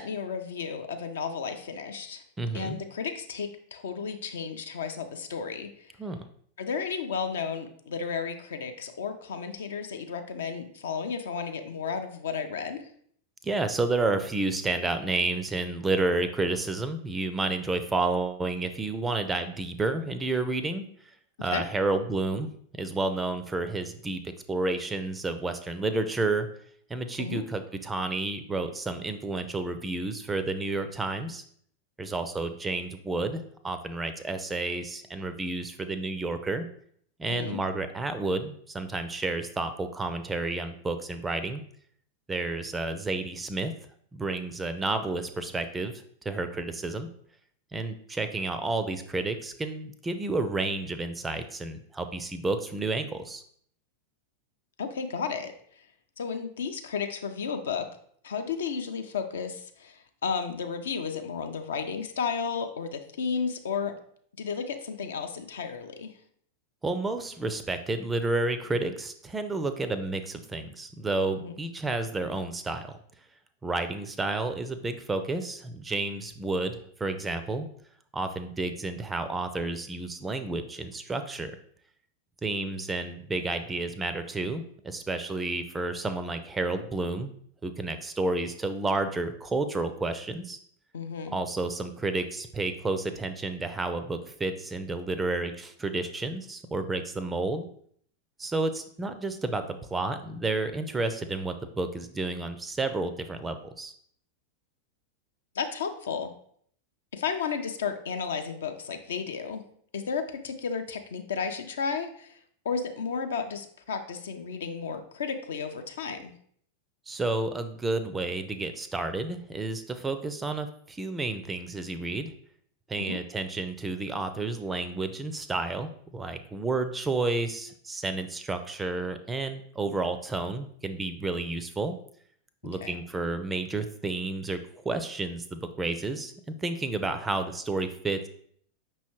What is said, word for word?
Me a review of a novel I finished, and Hmm. the critics' take totally changed how I saw the story. Huh. Are there any well known literary critics or commentators that you'd recommend following if I want to get more out of what I read? Yeah, so there are a few standout names in literary criticism you might enjoy following if you want to dive deeper into your reading. Uh, Okay. Harold Bloom is well known for his deep explorations of Western literature, and Michiku Hmm. Kakutani wrote some influential reviews for the New York Times. There's also James Wood, often writes essays and reviews for the New Yorker, and Hmm. Margaret Atwood sometimes shares thoughtful commentary on books and writing. There's uh, Zadie Smith, brings a novelist perspective to her criticism. And checking out all these critics can give you a range of insights and help you see books from new angles. Okay, got it. So when these critics review a book, how do they usually focus um, the review? Is it more on the writing style or the themes, or do they look at something else entirely? While most respected literary critics tend to look at a mix of things, though Mhm. each has their own style. Writing style is a big focus. James Wood, for example, often digs into how authors use language and structure. Themes and big ideas matter too, especially for someone like Harold Bloom, who connects stories to larger cultural questions. Hmm. Also, some critics pay close attention to how a book fits into literary traditions or breaks the mold. So it's not just about the plot, they're interested in what the book is doing on several different levels. That's helpful. If I wanted to start analyzing books like they do, is there a particular technique that I should try? Or is it more about just practicing reading more critically over time? So, a good way to get started is to focus on a few main things as you read, paying Hmm. attention to the author's language and style, like word choice, sentence structure, and overall tone, can be really useful. Looking Okay. for major themes or questions the book raises, and thinking about how the story fits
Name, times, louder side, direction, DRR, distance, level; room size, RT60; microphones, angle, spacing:
voice 1, 0.0-2.2 2.5-5.9 6.6-12.8 21.5-21.6 27.2-27.4 37.3-37.6 54.8-55.5 56.2-57.9 58.2-63.9 64.4-66.1 71.3-71.5 90.9-91.4 105.6-106.3 107.1-109.6 109.9-112.4 112.6-116.3 123.0-123.2 132.8-132.9, left 6 dB, 65° left, 7 dB, 0.4 m, -33 dB
voice 2, 2.4-2.8 6.0-6.3 13.4-20.9 21.4-26.5 26.9-31.4 32.0-36.7 37.2-41.6 42.3-43.7 44.1-45.9 46.2-47.1 47.7-53.4 66.8-73.0 73.6-77.7 78.1-81.5 82.4-87.3 87.6-90.6 91.3-97.7 98.4-103.9 117.1-122.3 122.9-132.0 132.6-138.3, right 2 dB, 15° right, 9 dB, 0.4 m, -31 dB
5.5 x 3.1 x 3.0 m, 0.62 s
figure-of-eight pair, 90°, 0 cm